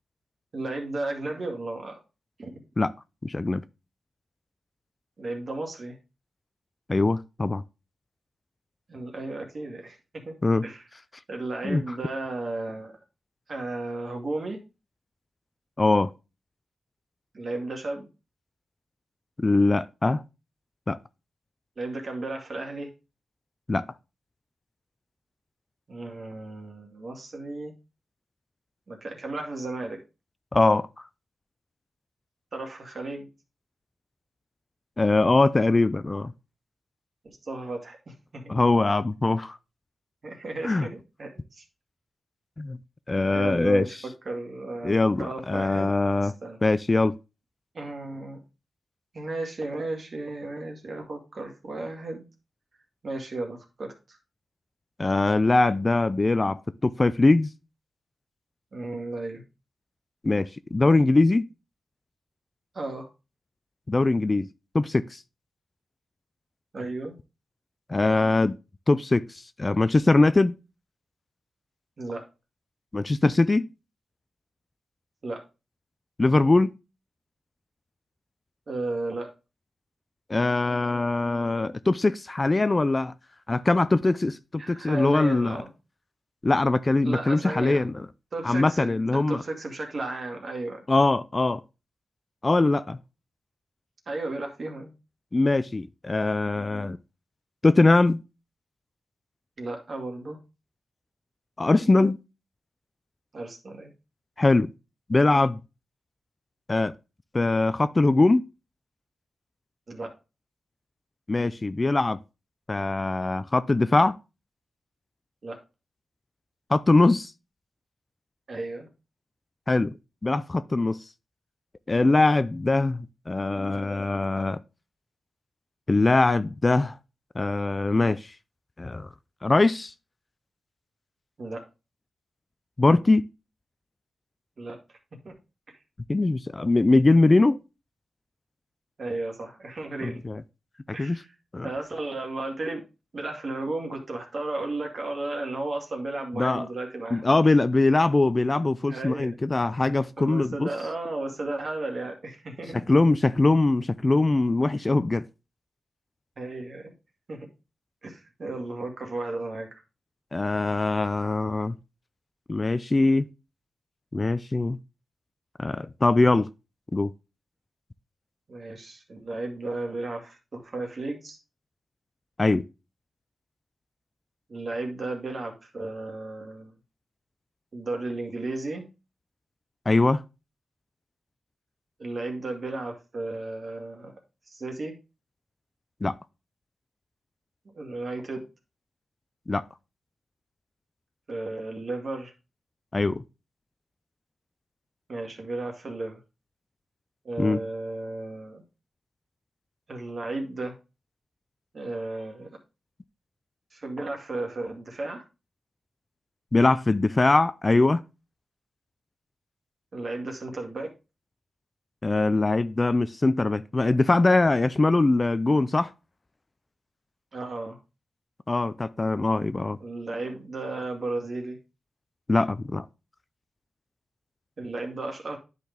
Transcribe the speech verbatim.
اللعيب ده أجنبي ولا؟ لا مش أجنبي. اللعيب ده مصري؟ أيوه طبعا. ال- أيوة أكيد. آه. اللعيب ده آه هجومي؟ اه. اللعيب ده شاب؟ لا. لا. اللعيب ده كان بيلعب في الأهلي؟ لا. مم، مصري. ما كان كان بيلعب في الزمالك؟ اه. طرف في الخليج؟ اه آه، تقريبا اه. مصطفى فتحي. هو يا عم هو. آه يلا ماشي. نفكر. نفكر يلا على سؤال، آه استنى. ماشي يلا. مم، ماشي ماشي ماشي، أفكر في واحد. ماشي يلا فكرت. آه اللاعب ده بيلعب في التوب فايف ليجز. مم، أيوه. ماشي دوري انجليزي. اه. دوري انجليزي توب ستة. أيوه. آه توب ستة. آه مانشستر يونايتد. لا. مانشستر سيتي. لا. ليفربول. آه لا. آه توب ستة حاليا ولا انا بتكلم على توب ستة. توب ستة اللي هو حاليا ال... اه. لا انا بتكلم لا بتكلمش ثانية. حاليا. توب عامة ستة. اللي التوب هم ستة بشكل عام، أيوه. اه اه اه ولا لا. أيوه بيلعب فيهم. ماشي آه توتنهام. لا برضه. ارسنال. أرسنال أيوه. حلو. بيلعب آه في خط الهجوم. لا. ماشي بيلعب في خط الدفاع. لا. خط النص. أيوه. حلو بيلعب في خط النص. اللاعب ده آه اللاعب ده آه ماشي آه رايس. لا. بارتي. لا. اكيد مش بس... م- ميجيل ميرينو. أيوه صح. مريض. اوكي. اكيد مش آه. أنا أصلا لما قلت لي بيلعب في الهجوم كنت محتار أقول لك أه ولا لا، إن هو أصلا بيلعب مهاجم ده دلوقتي معاهم. اه بيلا- بيلعبوا بيلعبوا فولس ناين أيوه. كده حاجه في قمه بس ده بص. أه بس ده هبل يعني. شكلهم شكلهم شكلهم وحش قوي بجد. أيوه. يلا فكر في واحد أنا معاك. آه ماشي ماشي. آه طب يلا جو. ماشي. اللعيب ده بيلعب في توب فايف ليجز. ايوه. اللعيب ده بيلعب في الدوري الإنجليزي. ايوه. اللعيب ده بيلعب في في السيتي. لا. اليونايتد. لا. في الليفر. ايوه. ماشي بيلعب في الليفر. مم. آه، اللعيب ده آه، في بيلعب في في الدفاع. بيلعب في الدفاع ايوه. اللعيب ده سنتر باك. آه اللعيب ده مش سنتر باك. الدفاع ده يشمله الجون صح. اه. اه طب تمام اه يبقى اه. اللعيب ده برازيلي. لا لا. اللعيب ده أشقر.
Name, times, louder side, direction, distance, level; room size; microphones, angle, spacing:
voice 1, 0.5-2.0 2.4-2.5 5.2-6.0 8.9-10.4 10.6-10.8 11.3-13.0 13.5-14.6 17.3-18.1 21.8-22.9 25.9-27.7 28.9-30.0 32.5-33.3 37.2-38.5 40.2-41.6 43.3-45.9 46.2-46.6 47.7-48.4 49.1-52.2 53.0-54.2 58.7-59.4 62.7-63.1 66.7-67.2 72.0-72.3 75.2-75.4 78.7-79.3 84.6-85.7 87.0-87.8 88.3-90.8 94.1-94.9 99.6-100.4 103.3-103.9 109.9-110.1 115.4-115.6 118.5-118.9 131.4-131.6 134.6-134.8 135.2-135.4 139.0-140.2 140.9-141.3 141.6-142.8 143.1-147.2 148.9-149.3 150.2-152.9 156.4-156.9 157.3-157.5 158.0-159.8 168.5-171.4 174.5-176.7 177.7-178.9 182.0-184.1 184.5-184.9 187.7-188.4 191.3-192.3 195.1-196.2 197.2-198.6 199.9-200.8 201.7-202.5 203.7-205.2 209.9-210.9 217.3-217.8 219.8-221.6 224.6-225.4, right 2 dB, 55° right, 2.0 m, -34 dB
voice 2, 3.2-3.6 6.9-7.6 10.4-10.7 11.6-11.8 15.8-16.1 19.4-20.2 20.9-21.0 23.7-23.9 30.5-30.9 35.0-36.3 38.5-39.6 40.6-40.9 42.6-42.8 43.1-43.9 44.8-46.3 46.6-47.1 55.0-57.5 60.2-61.4 63.9-64.5 64.7-65.2 67.9-68.6 68.9-70.5 72.9-73.7 76.2-76.7 80.3-83.1 83.5-85.6 86.4-88.1 88.4-89.4 90.9-91.6 92.4-93.0 95.3-97.0 97.6-98.2 101.6-102.2 104.4-104.7 105.1-105.6 106.7-106.9 107.3-108.4 111.3-112.2 112.7-114.2 116.7-117.3 119.7-119.9 120.2-121.0 121.9-124.6 125.9-127.0 127.4-128.3 128.8-129.1 129.4-129.9 132.8-133.3 136.1-137.6 140.0-140.4 140.9-141.2 141.5-141.7 146.3-146.6 147.1-150.7 152.7-155.2 160.3-161.8 162.5-163.3 164.1-164.8 165.6-166.5 166.9-167.1 172.4-172.6 179.9-180.2 186.0-186.1 189.5-189.6 192.9-193.2 197.4-197.6 206.5-208.0 212.0-215.9 218.5-219.8 222.3-222.9, left 2 dB, 30° left, 0.4 m, -22 dB
10.0 x 4.0 x 3.4 m
cardioid pair, 80°, 0 cm